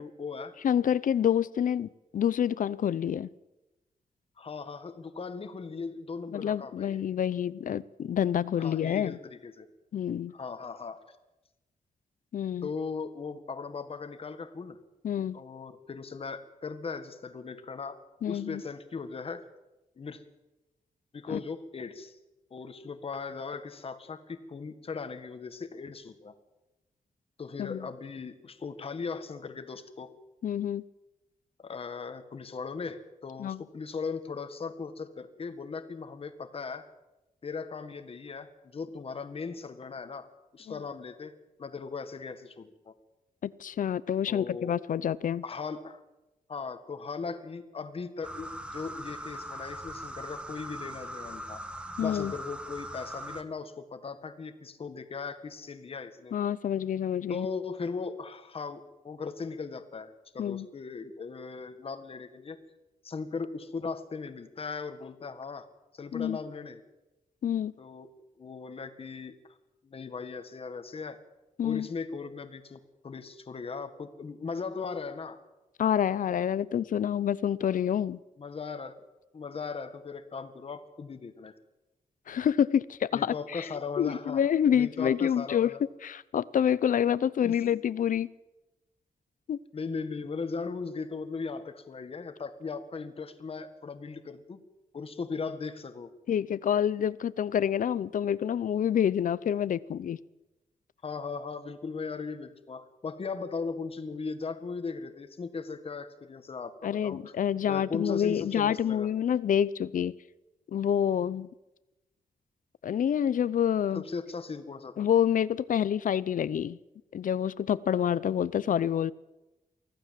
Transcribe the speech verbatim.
वो है। शंकर के दोस्त ने दूसरी दुकान खोल ली है। हाँ हाँ हाँ, दुकान नहीं खोल ली है, दो नंबर का मतलब काम है ये। वही वही अ, धंधा खोल हाँ, लिया है। इलीगल तरीके से। हम्म। हाँ हाँ हाँ। तो हम्म। वो अपना बाबा का निकाल का खून, हम्म। और फिर उसे मैं कर दे जिसने डोनेट करना, उस हम्म। पेशेंट की हो जाए मृत्यु, बिकॉज ऑफ एड्स। और उसमें पाया जाएगा कि साफ साफ की खून चढ़ाने की वजह से एड्स होता है। तो फिर हम्म। अभी उसको उठा लिया शंकर के दोस्त को हम्म। अ, पुलिस वालों ने। तो हाँ। उसको पुलिस वालों ने थोड़ा सा टॉर्चर करके बोला कि हमें पता है तेरा काम ये नहीं है, जो तुम्हारा मेन सरगना है ना उसका हम्म। नाम लेते, मैं तेरे को ऐसे के ऐसे छोड़ दूंगा। अच्छा, तो वो शंकर के पास तो पहुंच जाते हैं। हाल हाँ, तो हालांकि अभी तक जो ये केस बना है इसमें शंकर का कोई भी लेना देना नहीं था। ना हम्म। शंकर को कोई पैसा मिला, ना उसको पता था कि ये किसको देके आया, किससे लिया इसने। हाँ, समझ गई समझ गई। तो फिर वो, हाँ, वो घर से निकल जाता है उसका हम्म। दोस्त अ, नाम लेने के लिए। शंकर उसको रास्ते में मिलता है और बोलता है हाँ चल पड़ा हम्म। नाम लेने। हम्म। तो वो बोला कि नहीं भाई ऐसे है वैसे है। और हम्म। इसमें एक और मैं बीच में थोड़ी सी छोड़ गया आपको, मजा तो आ रहा है ना? आ रहा है आ रहा है, अरे तुम सुनाओ, मैं सुन तो रही हूँ। मजा आ रहा है, मजा आ रहा है तो फिर एक काम करो, आप खुद ही देखना है। नहीं क्या? तो आपका सारा मजा, बीच हाँ, में नहीं बीच तो में आपका क्यों सारा छोड़? मजा। अब तो मेरे को लग रहा था सुन ही इस लेती पूरी। नहीं नहीं नहीं, मतलब जानबूझ के तो मतलब यहाँ तक सुनाई है ताकि आपका इंटरेस्ट मैं थोड़ा बिल्ड कर दूं और उसको फिर आप देख सको। ठीक है, कॉल जब खत्म करेंगे ना हम, तो मेरे को ना मूवी भेजना, फिर मैं देखूंगी। हाँ हाँ हाँ बिल्कुल, मैं यार ये देख चुका। बाकी आप बताओ ना कौन सी मूवी है? जाट मूवी देख रहे थे, इसमें कैसे क्या एक्सपीरियंस रहा आपका, अरे बताओ। अ, अ, जाट कौन सा मूवी, सीन सबसे जाट मस्त मूवी लगा? में ना देख चुकी वो, नहीं है जब सबसे अच्छा सीन कौन सा था? वो, मेरे को तो पहली फाइट ही लगी, जब वो उसको थप्पड़ मारता, बोलता सॉरी बोल।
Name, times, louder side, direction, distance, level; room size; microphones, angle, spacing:
voice 1, 0.0-0.6 4.4-7.0 8.6-9.7 10.3-11.0 12.6-14.8 15.3-18.0 18.3-19.5 20.0-20.2 21.1-22.2 22.5-26.3 27.4-30.1 31.6-36.9 37.4-41.3 41.6-42.9 44.3-44.7 45.4-46.0 46.5-51.6 52.0-56.4 57.3-62.6 63.0-65.7 65.9-66.8 67.8-68.1 68.4-69.4 69.8-71.2 71.6-75.4 78.4-79.1 79.3-81.5 83.1-85.8 87.4-87.8 89.7-94.6 94.9-96.1 101.0-107.3 107.7-109.1 113.9-115.1, left 4 dB, 40° left, 1.7 m, -38 dB
voice 2, 0.6-3.3 6.3-9.2 9.9-10.3 12.3-12.7 15.0-15.4 18.2-18.6 21.3-21.4 27.6-27.9 30.4-30.8 33.4-33.6 43.4-45.4 52.0-52.3 56.3-57.5 60.4-60.7 66.1-66.4 67.4-67.7 71.6-71.9 75.8-78.2 82.3-83.7 84.0-85.7 86.0-88.3 89.5-89.6 96.3-100.2 106.8-110.1 110.7-111.5 112.8-114.0 115.0-116.8 117.1-119.1, left 9 dB, 70° left, 0.6 m, -27 dB
sound 1, 48.2-53.4, equal, 5° right, 1.5 m, -40 dB
24.5 x 15.5 x 7.6 m
wide cardioid pair, 140°, 14 cm